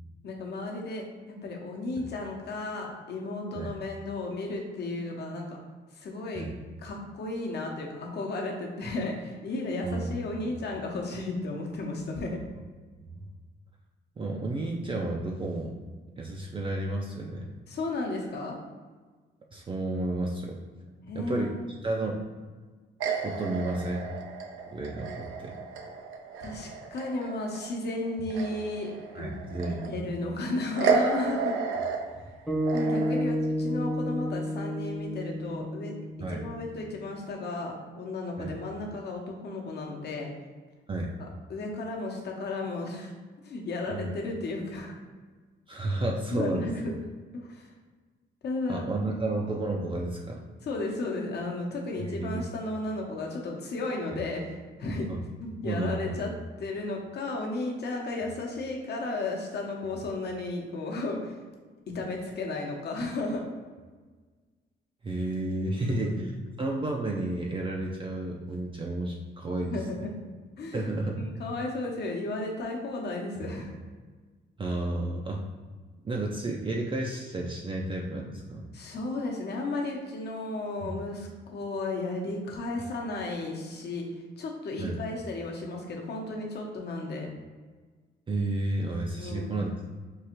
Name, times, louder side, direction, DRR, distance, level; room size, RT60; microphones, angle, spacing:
voice 1, 0.2-5.6 5.9-6.5 6.8-12.4 17.7-18.6 21.1-21.7 26.4-31.6 32.7-35.9 36.3-40.3 41.2-43.1 43.4-45.0 46.3-47.0 47.3-47.7 48.4-49.2 50.6-55.1 55.4-56.3 56.6-61.3 61.9-63.4 65.8-66.2 69.6-70.2 70.6-70.9 71.2-73.7 78.7-84.1 84.4-87.3 88.9-89.5, left 2 dB, 55° left, 0 dB, 0.8 m, -34 dB
voice 2, 9.8-10.5 13.0-13.2 14.2-15.7 16.2-17.5 19.5-20.6 21.1-21.5 21.8-22.2 23.2-24.1 24.7-25.6 29.1-30.1 36.2-36.5 38.4-38.5 40.9-41.1 43.9-44.1 45.7-46.7 48.7-50.4 52.0-52.4 54.1-54.2 55.1-55.2 55.6-56.2 65.0-66.3 66.6-70.0 70.7-71.3 73.4-73.5 74.6-75.4 76.0-78.6 80.8-81.0 84.8-85.0 88.3-89.7, right 2 dB, 25° right, -1 dB, 0.4 m, -32 dB
sound 1, 23.0-27.7 28.0-30.1 30.7-33.2, right 5 dB, 90° right, 0.4 m, -32 dB
sound 2, 32.5-36.8, equal, ahead, 0.7 m, -31 dB
4.6 x 2.4 x 3.0 m, 1.4 s
cardioid pair, 90°, 20 cm